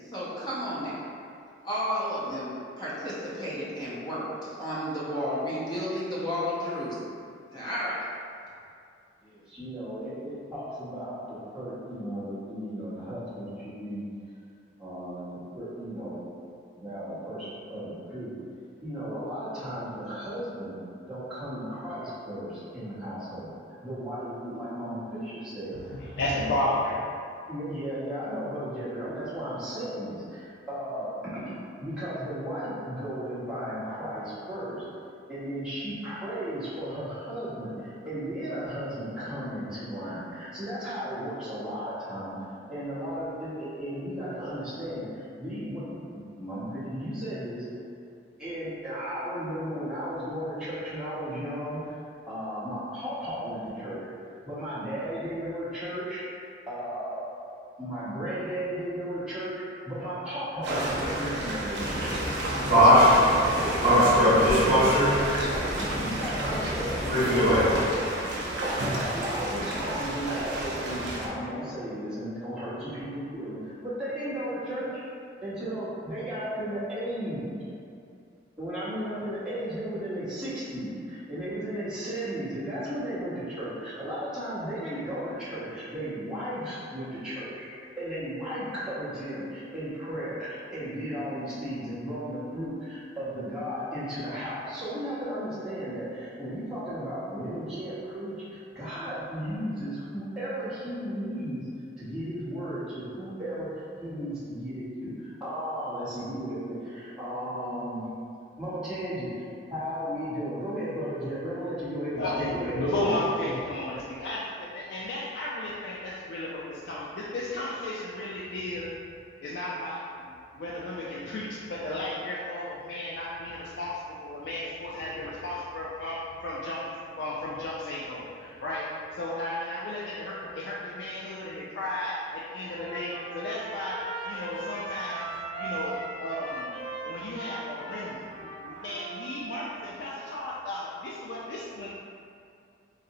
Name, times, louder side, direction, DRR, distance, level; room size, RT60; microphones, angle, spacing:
voice 1, 0.0-1.1 1.6-7.1 7.5-8.1, equal, 25° left, -8 dB, 0.6 m, -32 dB
voice 2, 9.2-14.0 14.8-16.2 16.7-18.4 18.8-23.5 23.8-26.0 26.3-26.5 27.5-34.8 35.3-42.3 42.7-47.7 48.4-52.0 52.3-56.2 56.7-57.2 57.8-67.9 68.2-68.3 68.6-74.9 75.4-77.5 78.6-101.7 102.0-108.0 108.6-109.3 109.7-113.2, equal, 5° right, -13 dB, 0.8 m, -35 dB
voice 3, 25.7-27.0 112.2-118.9 119.4-134.0 134.3-135.3 135.6-141.9, left 1 dB, 70° left, -6 dB, 0.3 m, -34 dB
sound 1, 60.6-71.3, right 1 dB, 75° right, 0.5 m, -32 dB
sound 2, 61.8-67.8, equal, 45° right, 0.9 m, -22 dB
Trumpet, 132.7-139.8, right 2 dB, 30° right, 0.5 m, -38 dB
3.9 x 2.0 x 2.7 m, 2.4 s
head